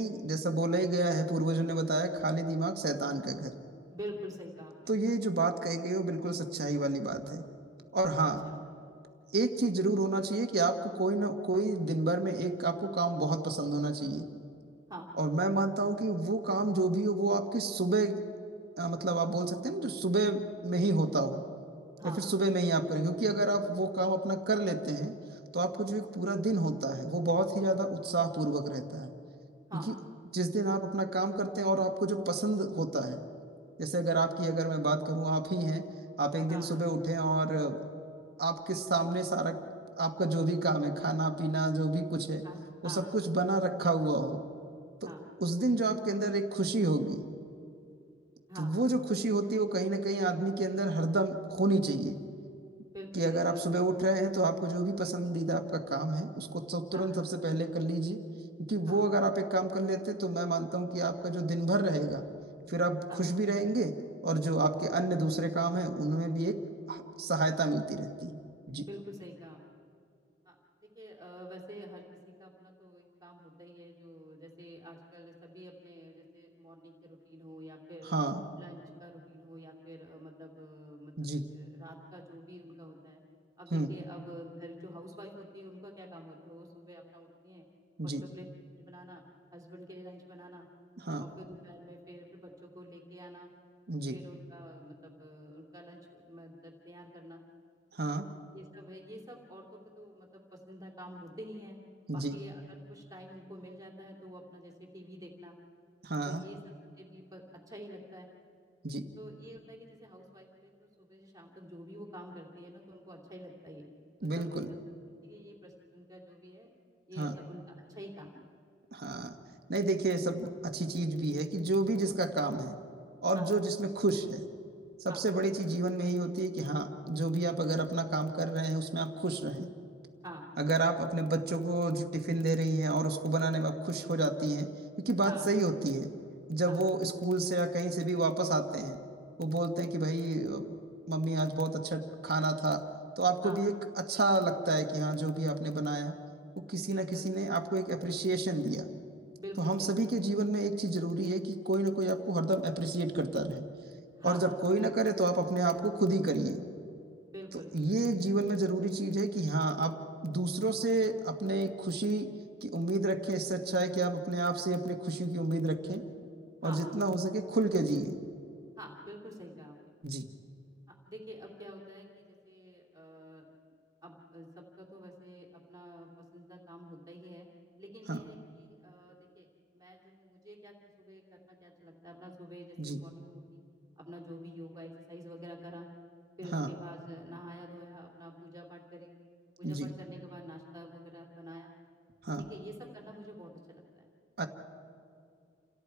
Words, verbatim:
जैसा बोला ही गया है, पूर्वजों ने बताया, खाली दिमाग शैतान का घर। बिल्कुल सही कहा। तो ये जो बात कही गई वो बिल्कुल सच्चाई वाली बात है। और हाँ, एक चीज़ जरूर होना चाहिए कि आपको कोई ना कोई दिन भर में एक आपको काम बहुत पसंद होना चाहिए। हाँ। और मैं मानता हूँ कि वो काम जो भी हो वो आपकी सुबह, मतलब आप बोल सकते हैं ना, जो सुबह में ही होता हो, हाँ। या फिर सुबह में ही आप करेंगे, क्योंकि अगर आप वो काम अपना कर लेते हैं तो आपको जो एक पूरा दिन होता है वो बहुत ही ज़्यादा उत्साहपूर्वक रहता है। हाँ। क्योंकि जिस दिन आप अपना काम करते हैं और आपको जो पसंद होता है, जैसे अगर आपकी अगर मैं बात करूँ, आप ही हैं, आप एक दिन हाँ। सुबह उठें और आपके सामने सारा आपका जो भी काम है, खाना पीना जो भी कुछ है, हाँ। वो सब कुछ बना रखा हुआ हो, तो हाँ। उस दिन जो आपके अंदर एक खुशी होगी, तो हाँ। वो जो खुशी होती है वो कहीं ना कहीं आदमी के अंदर हरदम होनी चाहिए कि अगर आप सुबह उठ रहे हैं तो आपको जो भी पसंदीदा आपका काम है उसको तुरंत सबसे पहले कर लीजिए, क्योंकि वो अगर आप एक काम कर लेते तो मैं मानता हूँ कि आपका जो दिन भर रहेगा फिर आप खुश भी रहेंगे और जो आपके अन्य दूसरे काम हैं उनमें भी एक सहायता मिलती रहती है। जी बिल्कुल सही कहा। हाँ, देखिए वैसे हर किसी का अपना तो एक काम होता ही है, जो जैसे आजकल सभी अपने जैसे मॉर्निंग के रूटीन हो या फिर हाँ। लंच का रूटीन हो या फिर अ, मतलब अ, मतलब जी। अ, रात का जो भी उनका होता है। अब देखिए, हम्म। अब घर जो हाउसवाइफ होती है उनका क्या काम होता है, वो सुबह अपना उठती हैं, जी। बच्चों के लिए लंच बनाना, हस्बैंड के लिए लंच बनाना, और हाँ। फिर दोपहर में फिर फिर बच्चों को लेके आना, जी। फिर उनका मतलब अ, उनका लंच मतलब तैयार करना। हाँ। ये सब है, ये सब औरतों के तो मतलब पसंदीदा काम होते ही हैं। जी। बाकी अगर कुछ टाइम उनको मिल जाता है तो वो अपना जैसे टीवी देखना, तो ये हाँ। सब चीज़ें भी प अच्छा ही लगता है। जी। तो ये होता है कि जैसे हाउसवाइफ के लिए तो सुबह से शाम तक जो भी वो काम करती है ना, तो उनको अच्छा ही लगता है ये। तो सब बिल्कुल। मतलब ये ये प्रस उनका जो भी है, ये हाँ। सब उनका अच्छा ही काम है। हाँ, नहीं देखिए, सब अच्छी चीज़ भी है कि जो भी जिसका काम है और हाँ, जो जिसमें खुश है, हाँ, सबसे बड़ी चीज़ जीवन में यही होती है कि हाँ, जो भी आप अगर अपना काम कर रहे हैं उसमें आप खुश रहें। हाँ, अगर आप अपने बच्चों को जो टिफ़िन दे रही हैं और उसको बनाने में आप खुश हो जाती हैं, क्योंकि बात हाँ, सही होती है, जब हाँ, वो स्कूल से या कहीं से भी वापस आते हैं, वो बोलते हैं कि भई अ, मम्मी आज बहुत अच्छा खाना था, तो आपको हाँ, भी एक अच्छा लगता है कि हाँ, जो भी आपने बनाया, वो किसी न किसी ने आपको एक एप्रिसिएशन दिया। तो बिल्कुल हम सही सभी कहा। के जीवन में एक चीज़ ज़रूरी है कि कोई न कोई आपको हरदम एप्रिशिएट करता रहे, और हाँ, जब कोई ना करे तो आप अपने आप को खुद ही करिए। तो बिल्कुल। ये एक जीवन में ज़रूरी चीज़ है कि हाँ, आप दूसरों से अपने खुशी की उम्मीद रखें, इससे अच्छा है कि आप अपने आप से अपनी खुशियों की उम्मीद रखें और हाँ, जितना हो सके खुल के जिए। हाँ, बिल्कुल सही कहा आपने। जी। हाँ, देखिए अब क्या होता है कि जैसे अ, अब अ, सबका तो वैसे अपना पसंदीदा काम होता ही है, लेकिन हाँ। ये है कि अ, देखिए मैं जब मुझे क्या सुबह करना क्या अच्छा लगता है, अपना सुबह जैसे जी। मॉर्निंग में उठी, अपना जो भी योगा एक्सरसाइज़ वगैरह करा, फिर उसके हाँ। बाद नहाया-धोया, अपना पूजा-पाठ करी, जी। पूजा-पाठ करने के बाद नाश्ता वगैरह बनाया, ठीक है? हाँ। ये सब करना मुझे बहुत अच्छा लगता है। अ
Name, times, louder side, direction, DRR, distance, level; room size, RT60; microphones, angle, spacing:
voice 1, 0.0-3.5 4.9-7.4 7.9-8.4 9.3-14.3 15.2-18.1 18.8-21.4 22.0-25.1 25.5-29.1 29.9-30.0 30.3-33.2 33.8-35.8 36.2-37.8 38.4-39.6 40.0-42.4 42.8-44.4 45.4-47.2 48.6-52.2 53.1-58.2 58.6-62.2 62.7-63.9 64.2-66.6 66.9-68.4 68.7-68.9 78.1-78.4 81.2-81.4 83.7-83.9 88.0-88.2 91.0-91.2 93.9-94.2 98.0-98.3 102.1-102.4 106.0-106.4 108.8-109.0 114.2-114.7 117.2-117.4 118.9-119.3 119.7-122.8 123.2-124.4 125.0-129.7 130.6-134.7 135.0-136.1 136.5-139.0 139.4-140.7 141.1-142.8 143.2-143.7 144.1-146.2 146.7-148.9 149.6-153.7 154.2-156.6 157.7-160.0 160.2-162.3 162.6-166.0 166.6-168.1 170.0-170.3 178.1-178.2 182.8-183.0 186.5-186.7 189.6-189.9 192.2-192.5 194.4-194.5, right 2 dB, 60° right, 6 dB, 1.6 m, -30 dB
voice 2, 3.9-4.9 8.2-8.6 14.9-15.1 22.0-22.2 29.7-30.0 36.5-36.7 42.4-43.0 45.0-45.2 48.5-48.8 52.9-53.6 56.9-57.1 58.9-59.1 63.1-63.3 68.7-69.8 70.4-78.1 78.6-83.2 83.6-87.7 88.0-88.4 88.8-89.2 89.5-90.7 91.2-93.5 94.1-97.4 98.5-101.8 102.1-105.5 106.2-106.6 107.0-107.4 107.7-108.3 109.2-113.9 114.3-114.6 115.2-116.7 117.1-117.6 117.9-118.5 123.3-123.6 125.1-125.3 130.2-130.5 135.2-135.5 136.7-136.8 143.4-143.7 146.8-147.3 149.4-150.1 154.2-154.5 157.3-157.7 166.6-166.9 168.8-169.9 170.9-173.4 174.0-177.5 177.8-183.6 184.0-185.8 186.4-189.1 189.6-191.7 192.4-194.1, equal, 20° right, 0 dB, 2.9 m, -48 dB
29.5 x 28.5 x 4.7 m, 2.5 s
head